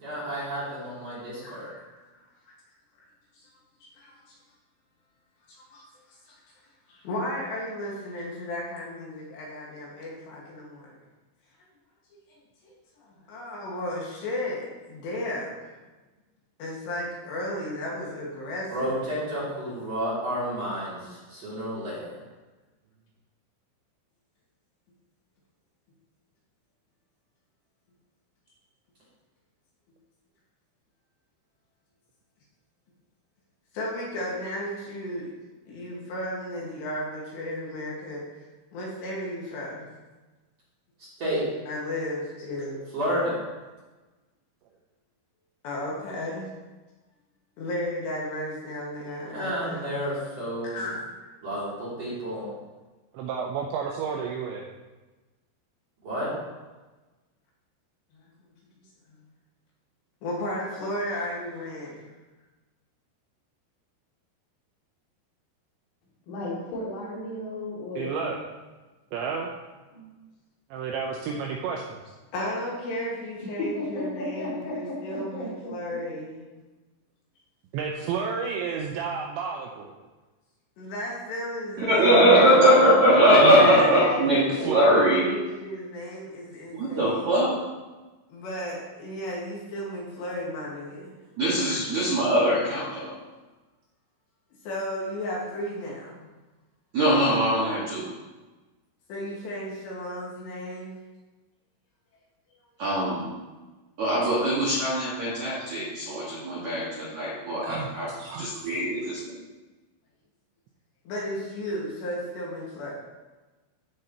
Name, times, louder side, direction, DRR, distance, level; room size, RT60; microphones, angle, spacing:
voice 1, 0.0-1.7 18.7-22.1 41.2-41.4 42.9-43.4 49.2-50.9 51.4-52.5 56.0-56.3, equal, 35° right, -9 dB, 3.2 m, -31 dB
voice 2, 1.4-1.9 2.1-2.3 3.3-3.5 3.8-4.2 5.5-5.9 6.2-6.4 6.9-11.0 12.3-12.4 12.6-15.6 16.6-19.1 33.7-35.3 35.7-38.2 38.7-39.9 41.7-42.9 45.6-46.5 47.6-50.0 50.6-51.0 51.3-51.4 58.1-58.2 59.1-59.2 60.2-62.0 72.3-76.4 80.8-82.5 83.3-87.3 88.3-91.2 91.7-91.8 94.6-96.3 99.1-101.0 111.1-112.9, left 1 dB, 65° left, -3 dB, 3.4 m, -34 dB
voice 3, 53.1-54.6 68.0-68.4 69.1-69.5 70.7-72.0 77.7-79.9 83.4-83.9 84.5-84.9 107.6-108.4, right 6 dB, 90° right, 0 dB, 2.6 m, -31 dB
voice 4, 66.3-68.4 69.9-70.1 73.6-76.0, left 2 dB, 90° left, -5 dB, 5.2 m, -34 dB
voice 5, 81.8-85.3 86.7-87.7 91.4-93.2 96.9-98.1 102.8-103.3 104.0-108.1 108.4-109.4, equal, 75° right, -6 dB, 1.7 m, -21 dB
15.0 x 6.5 x 2.9 m, 1.2 s
omnidirectional pair, 6.0 m